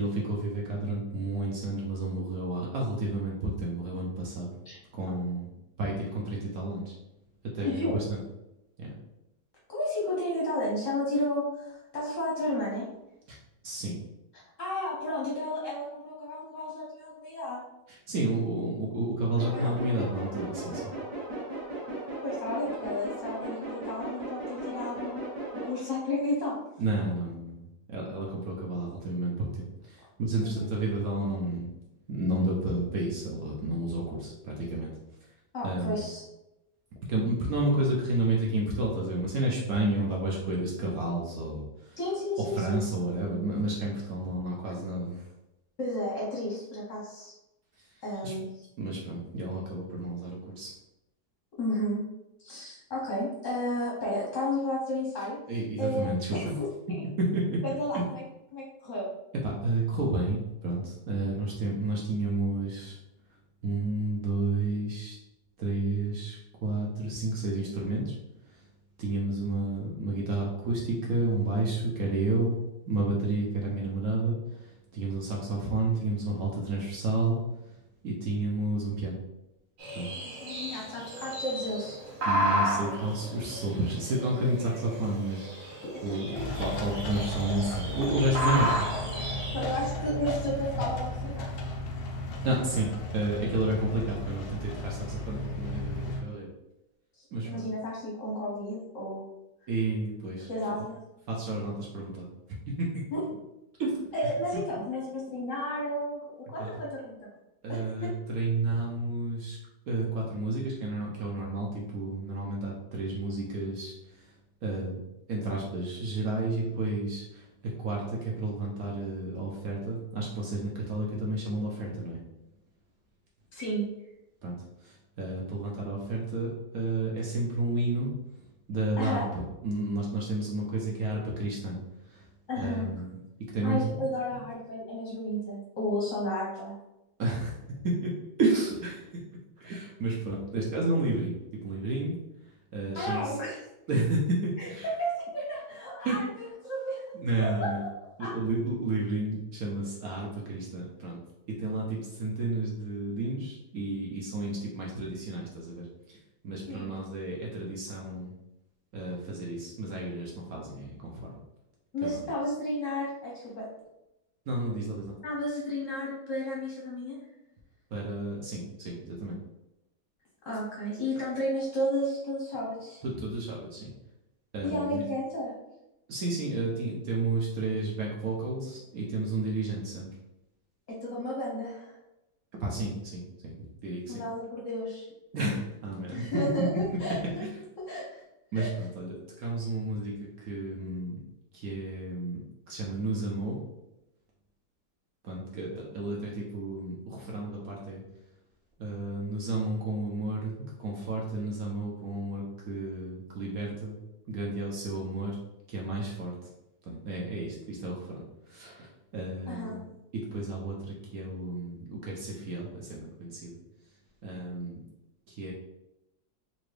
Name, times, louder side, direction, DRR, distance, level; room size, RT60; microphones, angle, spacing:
voice 1, 0.0-4.5 4.9-5.5 5.8-7.0 7.4-8.2 8.8-8.9 13.3-13.4 13.6-13.9 17.9-20.8 26.8-31.7 32.1-34.9 35.6-36.0 37.1-42.0 42.4-45.3 47.8-48.3 48.8-50.7 55.5-56.5 57.2-57.6 57.9-58.1 59.4-63.0 63.6-65.2 65.6-68.2 68.4-68.6 69.0-72.6 72.9-77.4 78.0-79.2 79.9-80.1 82.3-89.3 92.4-96.5 97.3-97.7 99.7-100.5 101.3-102.3 102.7-103.1 103.8-104.1 106.6-106.8 107.6-109.6 109.9-114.3 114.6-115.0 115.3-122.2 124.4-128.1 128.7-131.8 132.0-132.2 132.6-134.4 137.2-139.2 139.6-142.2 142.7-143.3 143.9-144.9 146.0-146.2 147.1-147.8 148.2-151.2 151.5-156.2 156.4-158.3 158.9-161.4 162.0-162.3 164.5-165.1 167.9-169.4 173.0-173.9 174.5-175.0 176.1-180.1 182.6-184.2 185.3-186.7 187.4-187.6 188.5-191.2 191.5-192.4 192.7-193.6 195.2-198.0 198.8-204.0 204.3-205.4 205.7-206.3 206.9-209.8 210.1-213.6 214.2-214.8 215.3-215.5, right 2 dB, 65° right, -2 dB, 1.0 m, -31 dB
voice 2, 7.6-8.0 9.7-12.8 14.6-17.6 19.5-19.7 22.2-25.2 25.5-26.6 30.4-30.7 35.5-36.2 42.0-42.8 45.8-47.3 48.0-48.5 51.6-52.0 52.4-55.4 55.8-57.0 57.6-58.2 58.5-59.1 80.2-82.0 85.8-86.5 89.5-91.5 97.2-99.2 100.5-101.0 103.1-103.2 104.1-107.3 107.7-108.1 123.5-123.8 129.0-129.2 132.5-132.9 133.6-136.8 143.0-143.6 144.6-144.7 145.0-146.2 146.6-147.9 148.2-148.3 156.7-156.9 161.9-163.7 165.2-167.2 170.4-173.0 174.6-175.5 180.9-181.9 184.1-185.1 186.1-187.4 187.8-188.2 188.5-188.7 209.5-209.8, left 1 dB, 55° left, -3 dB, 1.0 m, -32 dB
sound 1, 19.4-25.7, right 1 dB, 35° right, 0.8 m, -37 dB
sound 2, 79.8-89.9, equal, 80° right, 1.8 m, -33 dB
sound 3, 86.3-96.2, left 1 dB, 80° left, 0.6 m, -35 dB
3.9 x 2.6 x 3.2 m, 0.92 s
omnidirectional pair, 2.0 m